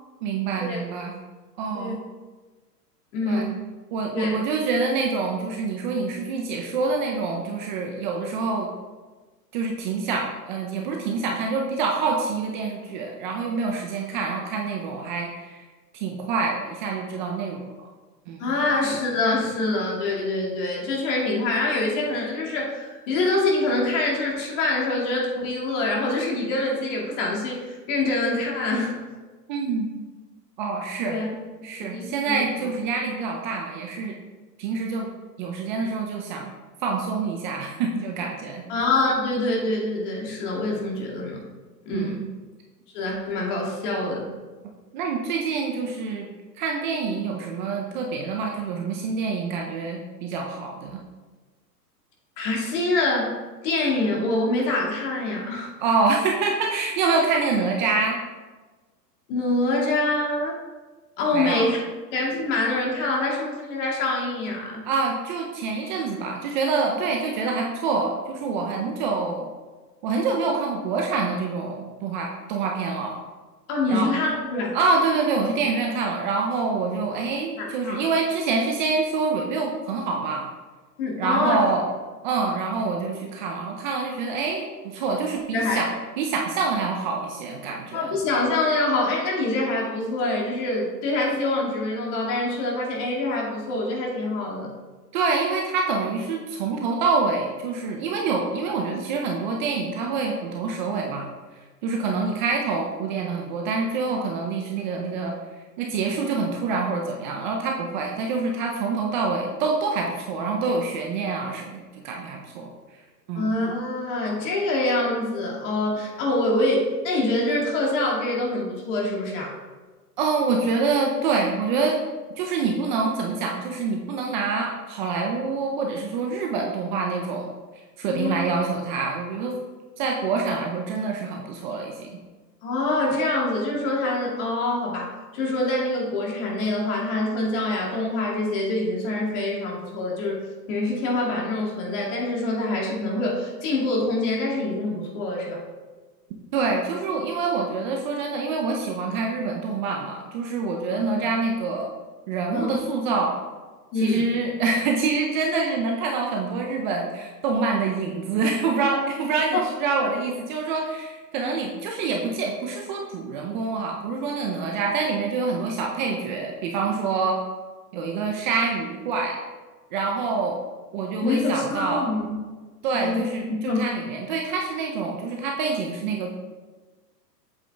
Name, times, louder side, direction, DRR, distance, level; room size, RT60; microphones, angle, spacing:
voice 1, 0.2-1.2 1.6-2.0 3.2-3.5 3.9-8.7 9.5-15.6 15.9-17.9 18.3-18.4 29.5-30.0 30.6-31.2 31.6-34.2 34.6-35.1 35.4-36.5 36.8-38.6 41.9-42.3 44.9-46.3 46.6-51.0 55.8-58.2 61.3-61.7 64.9-69.5 70.0-73.2 73.9-74.1 74.7-80.5 81.2-81.9 82.2-85.9 86.2-88.1 95.1-101.3 101.8-105.3 105.8-112.7 113.3-113.6 120.2-122.0 122.4-127.5 128.0-129.6 130.0-132.2 146.5-151.9 152.3-153.4 154.0-167.4 167.9-169.4 169.9-170.6 170.9-172.1 172.8-176.3, right 4 dB, 30° right, 1 dB, 0.5 m, -26 dB
voice 2, 3.1-3.6 4.1-4.4 18.4-28.9 31.0-31.3 31.9-32.7 38.7-41.4 41.9-42.2 42.9-44.3 52.4-53.4 53.6-55.7 59.3-60.5 61.2-61.8 62.1-64.8 73.7-74.7 77.6-78.0 81.0-81.6 85.5-85.8 87.9-94.7 102.1-102.2 113.4-119.5 128.1-128.3 132.6-145.6 151.2-151.3 152.5-152.7 153.9-154.3 159.5-159.6 171.2-172.4 172.9-173.2 173.6-173.8, left 2 dB, 45° left, -3 dB, 2.2 m, -25 dB
8.0 x 7.9 x 2.3 m, 1.3 s
hypercardioid pair, 120°, 50 cm